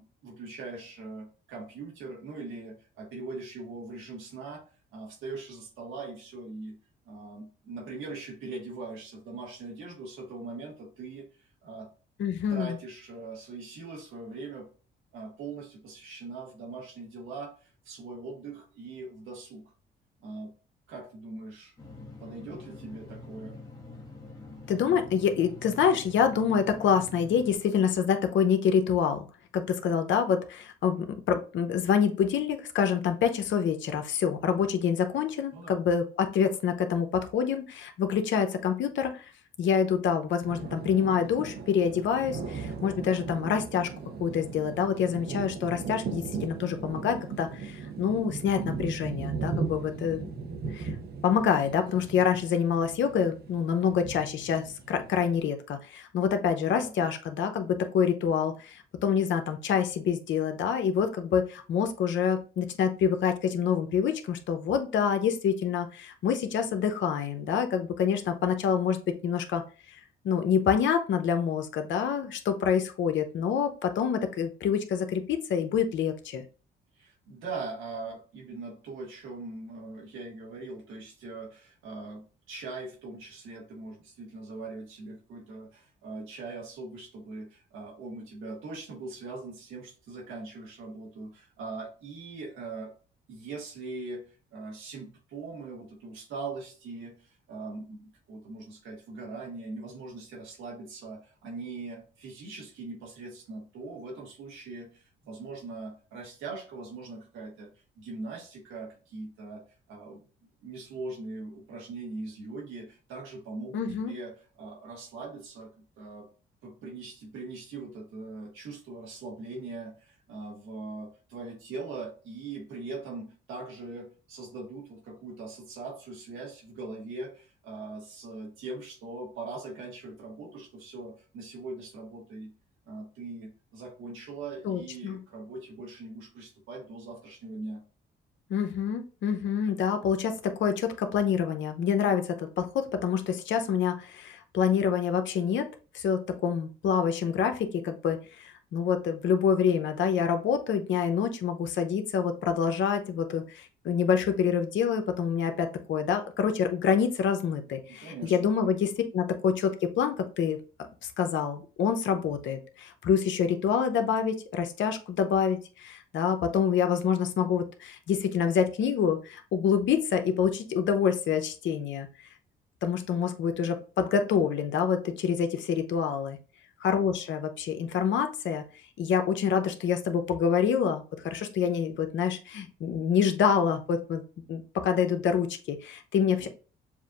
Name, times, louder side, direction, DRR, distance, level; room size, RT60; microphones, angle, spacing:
voice 1, 0.0-4.6 4.9-6.8 7.1-11.3 11.6-11.9 12.5-14.7 15.1-19.6 20.2-20.5 20.9-21.8 22.2-23.6 35.5-35.8 56.7-57.1 77.0-92.9 93.3-94.3 94.5-107.7 108.0-110.2 110.6-115.7 116.0-116.3 116.6-132.5 132.9-137.8 157.9-158.5 186.4-186.5, right 3 dB, 90° right, -1 dB, 1.7 m, -41 dB
voice 2, 12.2-12.8 24.7-29.3 29.5-39.2 39.6-43.9 44.2-50.2 50.7-50.9 51.2-69.6 69.9-70.0 70.2-76.4 113.7-114.1 134.6-135.2 138.5-145.7 145.9-160.6 161.0-172.1 172.8-176.4 176.8-178.6 179.0-184.2 184.5-186.5, left 7 dB, 70° left, 7 dB, 0.7 m, -27 dB
sound 1, 21.8-27.5, left 2 dB, 15° left, 1.4 m, -45 dB
sound 2, 40.4-55.4, right 5 dB, 55° right, 0.9 m, -37 dB
7.1 x 2.5 x 2.5 m, 0.36 s
cardioid pair, 90°, 20 cm